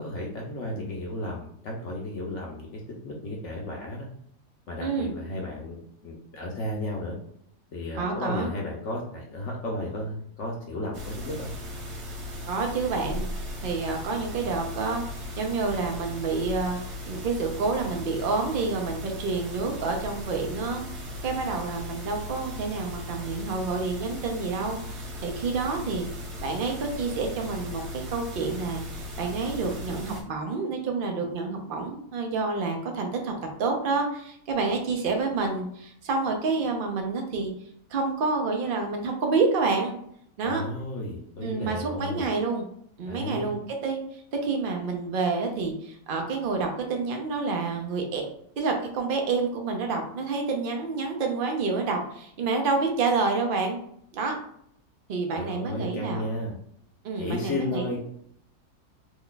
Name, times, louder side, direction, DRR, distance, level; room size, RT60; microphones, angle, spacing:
voice 1, 0.0-4.1 4.7-7.2 7.7-11.5 40.4-42.3 43.0-43.5 55.4-56.5 57.2-58.0, left 1 dB, 60° left, -1 dB, 0.8 m, -33 dB
voice 2, 4.8-5.1 7.9-8.5 12.5-16.8 17.1-26.1 26.4-33.3 33.6-37.5 37.9-39.9 40.4-40.6 41.4-42.7 43.0-48.2 48.6-53.8 54.1-54.3 55.1-56.2 57.0-57.9, right 4 dB, 75° right, 2 dB, 0.5 m, -28 dB
sound 1, 10.9-30.2, left 1 dB, 50° right, 0.9 m, -37 dB
3.1 x 2.2 x 3.8 m, 0.69 s
omnidirectional pair, 1.7 m